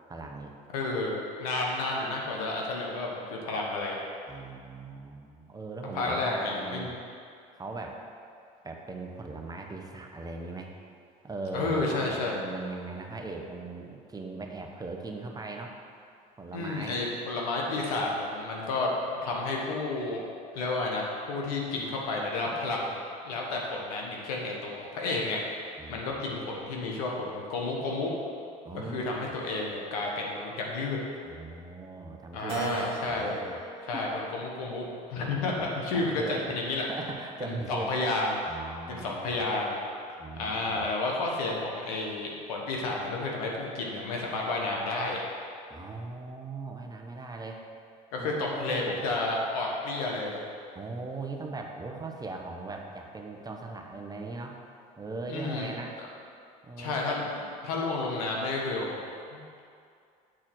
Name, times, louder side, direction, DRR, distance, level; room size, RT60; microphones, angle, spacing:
voice 1, 0.1-0.5 4.3-6.9 7.5-8.0 8.6-10.8 11.2-15.7 16.4-17.0 25.8-26.2 28.6-29.3 31.2-33.6 33.9-34.1 35.3-35.4 35.8-37.9 38.5-39.4 40.2-40.9 45.7-47.6 48.2-49.0 50.7-54.6 55.0-56.0 56.6-57.2, right 3 dB, 20° right, 2 dB, 1.0 m, -39 dB
voice 2, 0.7-4.0 5.9-6.9 11.5-12.4 16.5-20.2 20.5-23.0 23.2-25.4 25.9-28.1 28.7-31.0 32.3-33.3 33.8-36.9 37.4-38.4 38.9-39.8 40.4-45.2 48.1-50.4 55.3-55.7 56.8-59.6, left 2 dB, 90° left, -1 dB, 1.3 m, -31 dB
Keyboard (musical), 32.5-35.0 35.6-36.8, right 5 dB, 70° right, 1.0 m, -40 dB
7.6 x 4.2 x 6.2 m, 2.3 s
supercardioid pair, 80°, 19 cm